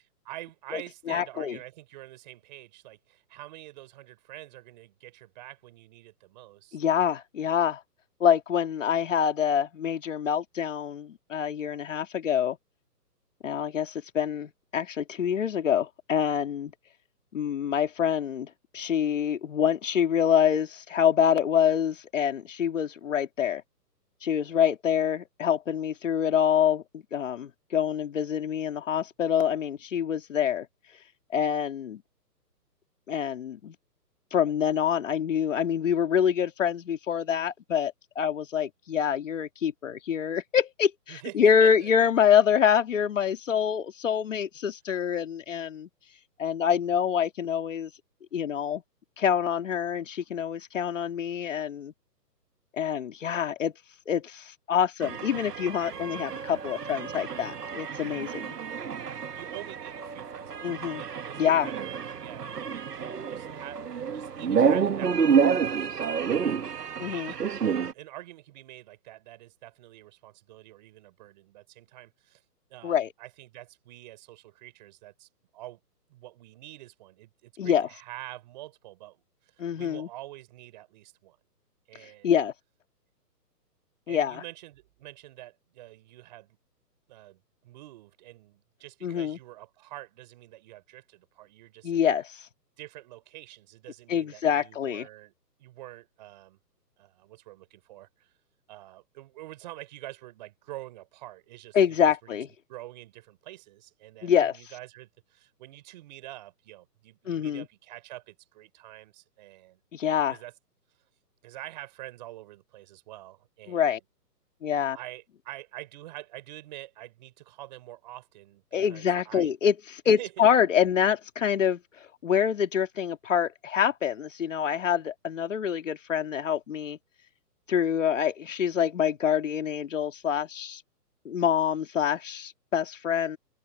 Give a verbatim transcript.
I I exactly. stand to argue, I think you're on the same page, like, how many of those hundred friends are gonna get your back when you need it the most? Yeah, yeah. Like, when I had a major meltdown a year and a half ago, now I guess it's been actually two years ago, and my friend, she once she realized how bad it was, and she was right there. She was right there helping me through it all, um, going and visiting me in the hospital. I mean, she was there. And and from then on, I knew I mean, we were really good friends before that, but I was like, "Yeah, you're a keeper. You're you're you're my other half. You're my soul soulmate sister, and and and I know I can always, you know, count on her, and she can always count on me, and and yeah, it's it's awesome. Even if you ha only have a couple of friends like that, it's amazing. You only need a few friends like that, Mhm. yeah, it's Yeah. yeah, and just ha just even having Men that can be managers, Eileen. Mhm. This means an argument can be made like that, that is definitely a responsibility or even a burden, but at the same time, um, Right. I think that's we as social creatures, that's all what we need is one. It it's great to Yes. have multiple, but we will Mhm. always need at least one, and Yes. and you Yeah. mentioned mentioned that, uh, you had, uh, moved, and just because Mhm. you were apart doesn't mean that you have drifted apart, you're just in Yes. different locations. It doesn't mean that you Exactly. weren't you weren't, um, uh, what's the word I'm looking for? Uh, it it would sound like you guys were, like, growing apart. It's just you guys were just Exactly. growing in different places, and then when you Yes. guys are th when you two meet up, you know, you you meet Mhm. up, you catch up, it's great times, and Yeah. 'cause that's 'cause I have friends all over the place as well, Right. and Yeah. I I I do ha I do admit I need to call them more often because I Exactly. It's it's hard, and that's kind of where the drifting apart happens. You know, I had another really good friend that helped me through I she's like my guardian angel slash mom slash best friend.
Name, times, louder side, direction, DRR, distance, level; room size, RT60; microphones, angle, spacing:
voice 1, 0.0-6.8 41.1-42.1 59.3-62.7 62.9-72.4 72.7-75.8 76.1-81.4 81.9-82.3 84.1-86.6 87.1-92.1 92.8-95.3 95.6-96.6 97.0-98.3 98.7-102.3 102.7-109.8 110.3-110.5 111.4-114.0 114.9-118.6 118.9-119.5 120.2-120.5, right 16 dB, 25° right, 4.2 m, -46 dB
voice 2, 1.1-1.6 6.7-7.8 8.2-12.6 13.4-16.7 17.3-18.5 18.7-23.6 24.2-30.7 31.3-32.0 33.1-33.8 34.3-45.9 46.4-47.9 48.3-48.8 49.2-51.9 52.8-53.7 54.1-58.6 60.6-61.0 61.4-61.7 67.0-67.3 72.8-73.1 77.6-77.9 79.6-80.1 82.2-82.5 84.1-84.4 89.0-89.4 91.8-92.5 94.1-95.1 101.7-102.5 104.2-104.6 107.3-107.7 109.9-110.4 113.7-114.0 114.6-115.0 118.7-121.8 122.2-127.0 127.7-130.8 131.2-133.4, left 8 dB, 50° left, 2.6 m, -26 dB
sound 1, 55.0-67.9, right 6 dB, 70° right, 2.1 m, -29 dB
open air
hypercardioid pair, 165°, 49 cm